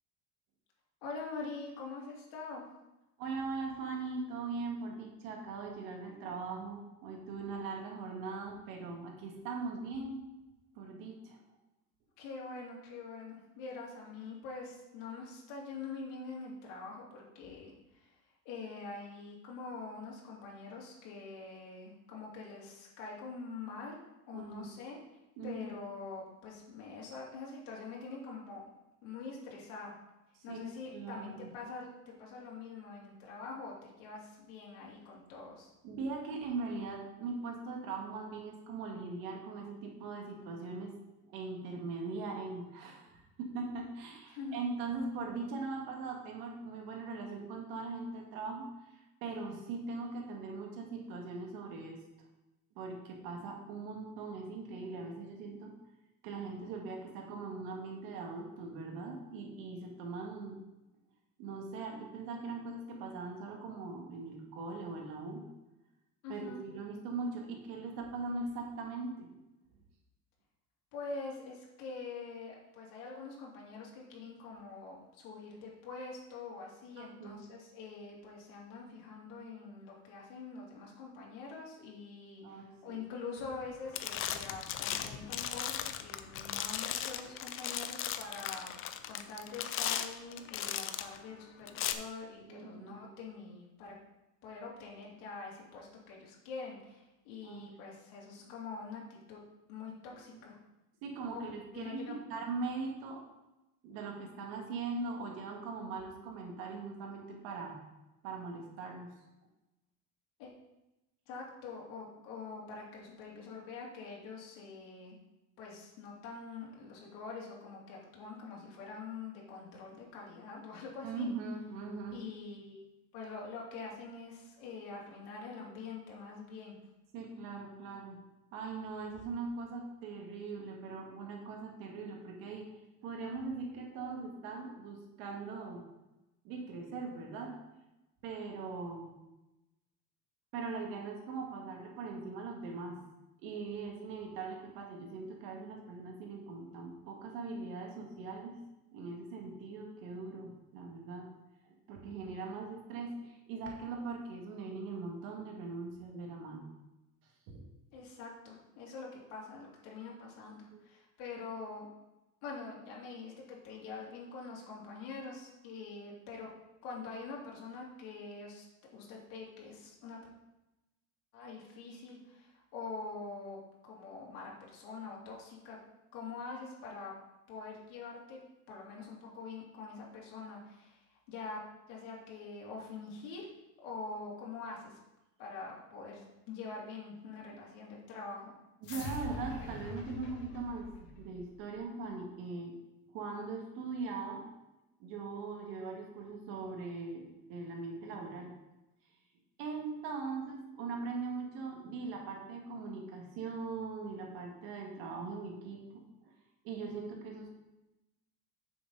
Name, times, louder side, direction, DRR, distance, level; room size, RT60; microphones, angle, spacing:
voice 1, 1.0-2.6 12.2-18.1 18.4-24.0 24.3-25.0 25.4-28.6 29.0-29.9 30.4-35.7 44.3-44.6 66.2-66.6 70.9-94.0 94.4-99.4 99.7-100.6 101.3-101.4 101.7-102.2 110.4-110.5 111.3-115.1 115.6-121.3 122.1-122.8 123.1-126.7 157.9-161.9 162.4-166.5 166.8-168.7 168.9-170.2 171.3-173.6 173.9-175.8 176.1-177.1 177.5-178.4 178.7-181.0 181.3-181.6 181.9-183.5 183.8-185.0 185.4-188.5, left 4 dB, 85° left, -3 dB, 2.7 m, -45 dB
voice 2, 3.2-10.3 10.8-11.4 24.3-24.7 25.4-25.6 30.5-30.6 30.9-31.5 35.8-40.9 41.3-48.7 48.9-52.0 52.8-55.8 56.2-60.6 61.4-65.5 66.3-69.3 77.0-77.4 82.4-83.0 92.4-93.0 97.4-97.7 100.3-100.4 101.0-103.2 103.8-107.8 108.2-109.1 121.0-122.2 127.1-128.2 128.5-132.7 133.0-135.9 136.4-137.6 138.2-139.1 140.5-143.0 143.4-148.6 148.9-151.3 151.6-156.7 157.5-157.6 160.7-160.8 188.8-192.7 193.1-194.5 195.0-198.5 199.6-206.3 206.6-207.5, right 4 dB, 80° right, 0 dB, 2.1 m, -41 dB
sound 1, 83.4-83.7 83.9-91.2 91.7-91.9, left 11 dB, 40° left, 0.5 m, -37 dB
sound 2, 188.8-191.6, left 3 dB, 55° left, 2.2 m, -43 dB
9.7 x 6.9 x 4.0 m, 0.96 s
cardioid pair, 170°, 35 cm